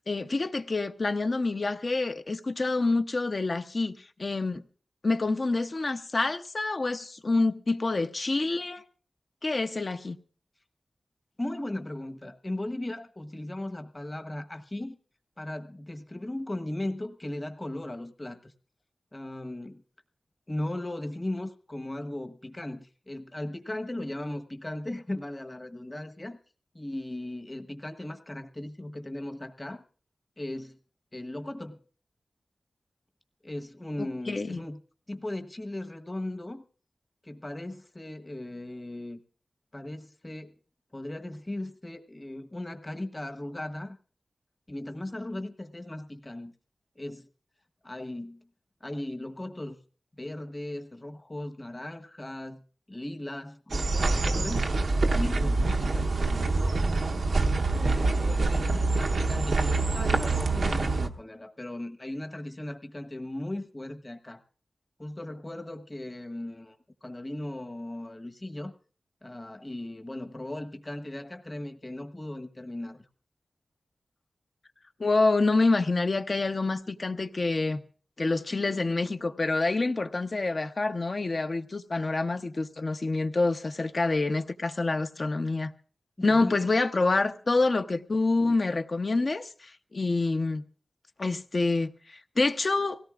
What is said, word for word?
Eh, fíjate que planeando mi viaje he escuchado mucho del ají. Em, me confunde, ¿es una salsa o es un tipo de chile? ¿Qué es el ají? Muy buena pregunta. En Bolivia utilizamos la palabra ají para describir un condimento que le da color a los platos. Am, no lo definimos como algo picante. El- al picante lo llamamos picante, valga la redundancia, y el picante más característico que tenemos acá es el locoto. Es Ok. un, es un tipo de chile redondo que parece, eh, parece, podría decirse, eh, una carita arrugada, y mientras más arrugadita esté, es más picante. Es, hay, hay locotos verdes, rojos, naranjas, lilas, de todos los colores, y los más picantes son los rojos. Eh, más picante que les salga, rojo, no sé cómo ponerla, pero mm, hay una tradición al picante muy fuerte acá. Justo recuerdo que mm, cuando vino Luisillo, ah, y bueno, probó el picante de acá, créeme que no pudo ni terminarlo. Wow, no me imaginaría que hay algo más picante que, que los chiles en México, pero de ahí la importancia de viajar, ¿no? Y de abrir tus panoramas y tus conocimientos acerca de, en este caso, la gastronomía. No, pues Ujú. voy a probar todo lo que tú me recomiendes y, este, de hecho.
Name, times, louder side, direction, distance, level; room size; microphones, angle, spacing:
voice 1, 0.1-4.6 5.0-8.8 9.4-10.2 34.0-34.6 75.0-77.8 78.2-85.7 86.2-90.6 91.2-93.0, left 3 dB, 55° left, 0.9 m, -27 dB
voice 2, 11.4-15.0 15.4-18.5 19.1-19.8 20.5-26.4 26.7-29.8 30.4-30.8 31.1-31.8 33.4-34.8 35.1-36.6 37.2-39.2 39.7-40.5 40.9-44.0 44.7-46.5 46.9-47.3 47.8-48.5 48.8-49.8 50.1-52.6 52.9-54.7 55.1-56.9 57.6-64.4 65.0-66.8 67.0-68.7 69.2-73.0 86.2-86.6, left 1 dB, 30° left, 1.2 m, -37 dB
sound 1, 53.7-61.1, right 3 dB, 85° right, 0.9 m, -25 dB
24.0 x 17.0 x 2.5 m
cardioid pair, 50°, 0 cm